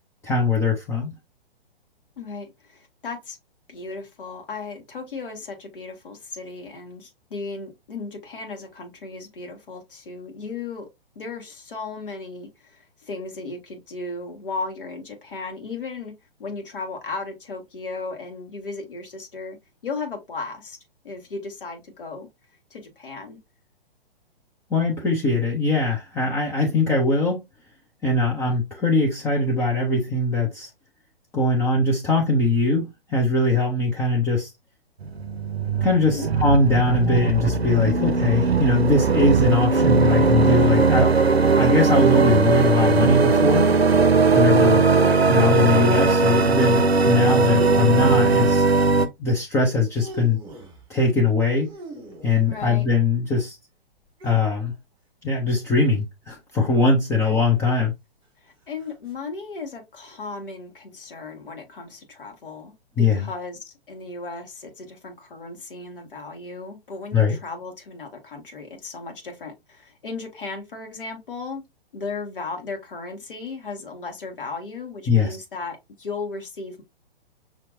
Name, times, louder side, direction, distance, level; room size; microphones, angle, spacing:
voice 1, 0.2-1.1 24.7-27.4 28.0-30.7 31.3-34.5 35.8-41.2 41.6-43.7 44.3-44.8 45.3-48.6 49.2-50.4 50.9-51.7 52.2-53.6 54.2-54.7 55.2-57.9 63.0-63.3 67.1-67.4 75.1-75.4, left 3 dB, 10° left, 0.6 m, -21 dB
voice 2, 2.2-3.4 3.7-10.9 11.2-16.1 16.4-19.6 19.8-20.8 21.0-22.3 22.7-23.4 36.1-36.3 44.9-45.3 52.5-52.9 57.1-57.4 58.4-71.6 71.9-76.8, left 4 dB, 60° left, 1.8 m, -35 dB
sound 1, 35.0-49.1, right 4 dB, 85° right, 0.7 m, -19 dB
sound 2, 45.5-46.2 47.5-48.3 49.8-50.8 51.6-52.8 54.2-54.7 55.5-55.8 57.0-57.6 58.8-59.1, right 1 dB, 15° right, 1.7 m, -40 dB
5.7 x 2.9 x 2.6 m
figure-of-eight pair, 120°, 30 cm